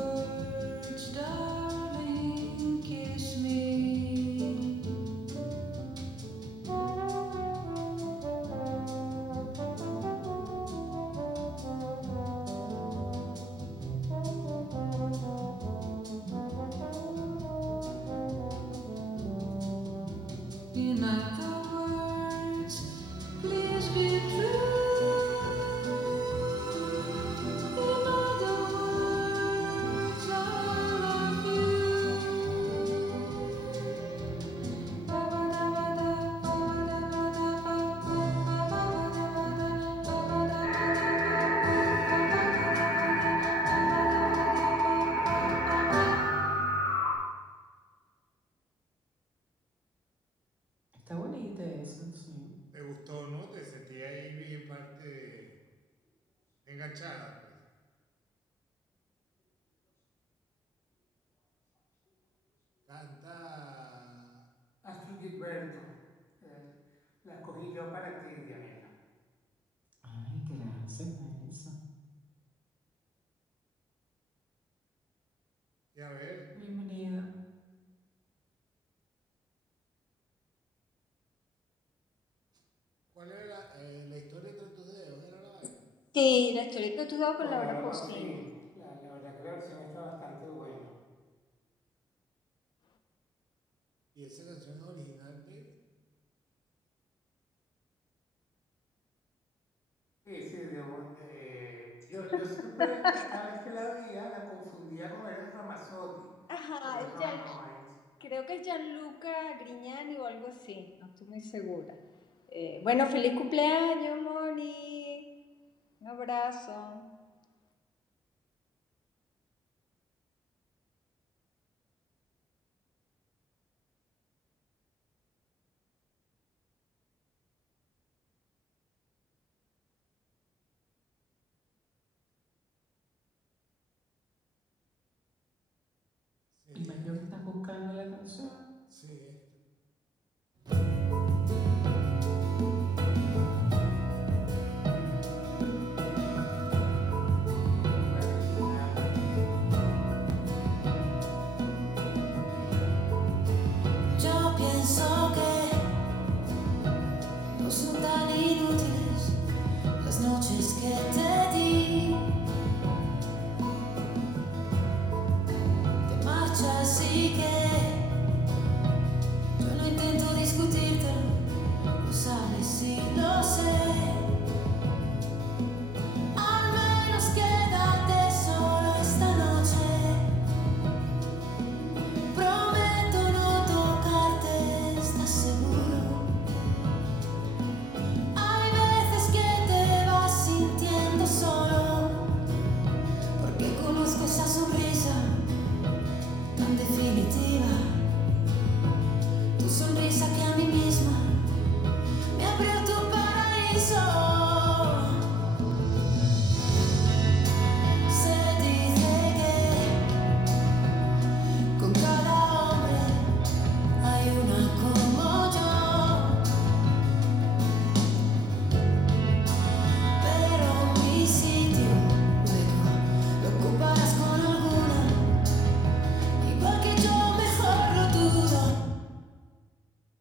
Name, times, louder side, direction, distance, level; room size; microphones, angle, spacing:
voice 1, 0.0-46.9 52.7-55.4 56.7-57.3 62.9-64.1 76.0-76.4 83.2-85.7 94.2-95.6 139.0-139.3 140.7-228.7, right 2 dB, 50° right, 1.4 m, -28 dB
sound 1, 40.6-47.1, equal, 75° left, 2.6 m, -29 dB
voice 2, 51.1-52.5 70.0-71.8 76.5-77.3 136.7-138.6, equal, 20° right, 2.0 m, -40 dB
voice 3, 64.8-65.9 66.4-66.7 67.2-68.9 87.4-90.9 100.2-106.3 106.8-107.8 147.7-149.1, left 1 dB, 30° left, 3.0 m, -43 dB
voice 4, 86.1-88.3 102.3-102.4 103.0-103.1 106.5-107.4 108.2-111.9 112.5-115.2 116.0-117.1, left 6 dB, 55° left, 0.7 m, -32 dB
8.9 x 6.9 x 4.8 m
wide cardioid pair, 115°, 9 cm